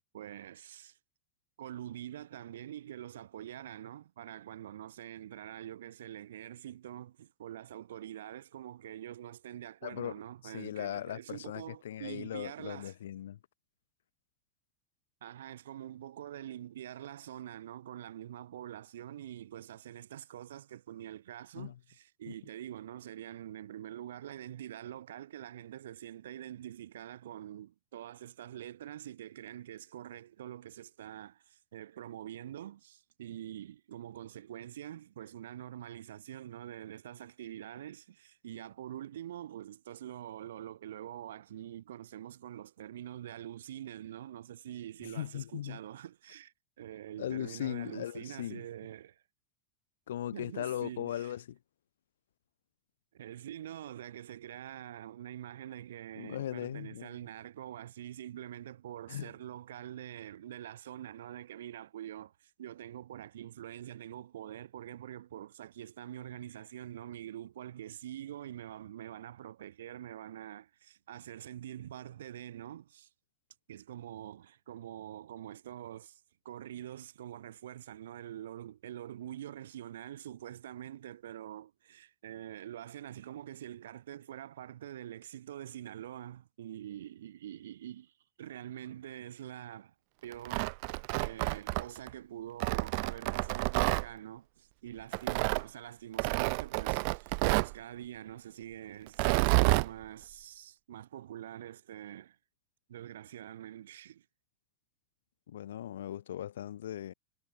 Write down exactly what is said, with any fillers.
pues, coludida también y que los apoyara, ¿no? Para cuando no se entrara, yo qué sé, el ejército o las autoridades, como que ellos no estén de Ah, acuerdo, pero ¿no? sí, Pues que la- las es un personas que poco estén ahí lo, limpiar los las, defiendan. ajá, es como un poco de limpiar la zona, ¿no? Con la misma población y pues hacen estas cosas que pues ni el caso. Y te digo, ¿no? Serían en primer lugar la identidad local, que la gente se sienta identificada con todas estas letras y que crean que es correcto lo que se está eh, promoviendo. Y como consecuencia, pues una normalización, ¿no? De, de estas actividades. Y ya por último, pues esto es lo, lo, lo que luego aquí conocemos con los términos de alucines, ¿no? No sé si, si lo has escuchado, eh, el término de Alucin, alucina, así alucin. de- Como que está loco sí. o algo así. Eh, sí, no, o sea, que se crea una imagen de que pertenece Imágenes. al narco o así simplemente por ser local de, de la zona, ¿no? De que mira, pues yo, yo tengo por aquí influencia, tengo poder, ¿por qué? Porque pues aquí está mi organización, ¿no? Mi grupo al que sigo y me, va- me van a proteger, me van a, hacer sentir parte de, ¿no? Que es como, como, como estos corridos como refuerzan, ¿no? El, or- el orgullo regional supuestamente, pero eh, lo hacen así como que si el cártel fuera parte del éxito de Sinaloa y, y- y- y- y realmente es la peor eh, cosa que pudo haber pasado por acá, ¿no? Y lastima, o sea, lastimosamente, pues, pues cada día, ¿no? Se sigue, se sigue haciendo más, más popular, este, desgraciadamente. Bueno, me gustó bastante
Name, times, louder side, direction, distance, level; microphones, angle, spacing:
voice 1, 0.1-1.0 1.6-12.9 15.2-49.2 50.3-51.3 53.1-73.1 73.7-89.9 90.2-90.8 91.2-102.4 102.9-104.2, right 11 dB, 90° right, 1.6 m, -45 dB
voice 2, 9.8-10.1 10.4-13.4 21.5-21.8 22.3-22.4 45.0-45.8 47.2-48.6 50.1-51.6 56.2-57.2 59.1-59.3 105.5-107.1, left 11 dB, 90° left, 2.3 m, -38 dB
Tearing, 90.3-92.1 92.6-94.0 95.1-95.6 96.2-97.7 99.1-99.9, right 39 dB, 55° right, 0.9 m, -29 dB
supercardioid pair, 130°, 0 cm